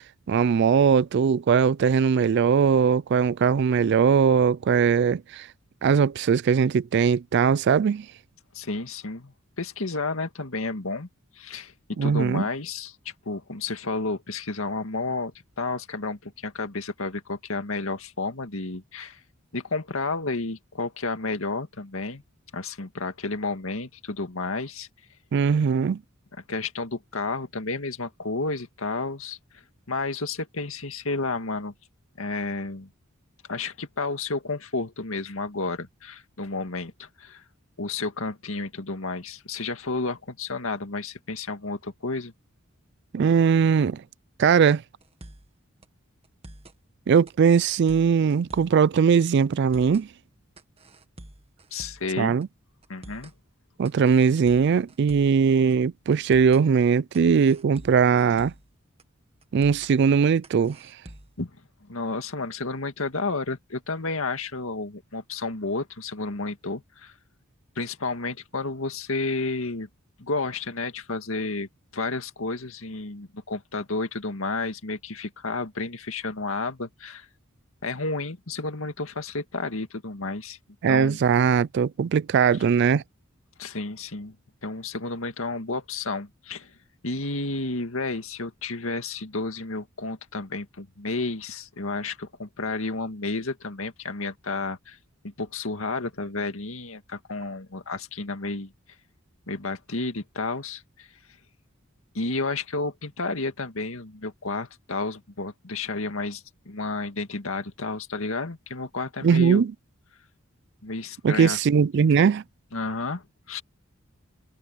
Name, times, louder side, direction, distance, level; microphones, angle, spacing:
voice 1, 0.3-5.5 5.8-8.1 12.0-12.5 25.3-26.0 43.1-44.0 44.4-44.8 47.1-50.1 52.2-52.5 53.8-58.5 59.5-60.8 80.8-83.0 109.2-109.7 111.2-112.4, right 6 dB, 55° right, 0.3 m, -20 dB
voice 2, 8.5-11.1 11.4-11.7 12.0-12.9 13.3-19.2 19.5-22.2 22.5-24.9 26.5-29.4 29.9-31.7 32.2-32.9 33.5-37.4 37.8-42.3 51.7-52.4 52.9-53.3 61.4-61.5 61.8-67.1 67.8-69.9 70.2-77.3 77.8-80.6 80.9-81.2 83.6-84.4 84.6-86.7 87.0-95.0 95.2-98.7 99.5-101.1 102.1-109.6 110.8-111.6 112.7-113.6, left 3 dB, 85° left, 2.0 m, -31 dB
sound 1, 45.0-45.5 45.8-45.9 46.2-46.8 47.3-48.8 49.1-49.2 49.5-50.1 50.6-52.1 52.4-52.5 52.8-53.4 53.8-55.4 55.7-55.8 56.1-56.7 57.1-58.7 59.0-59.1 59.4-59.9 60.4-61.4, right 1 dB, 30° right, 1.7 m, -47 dB
head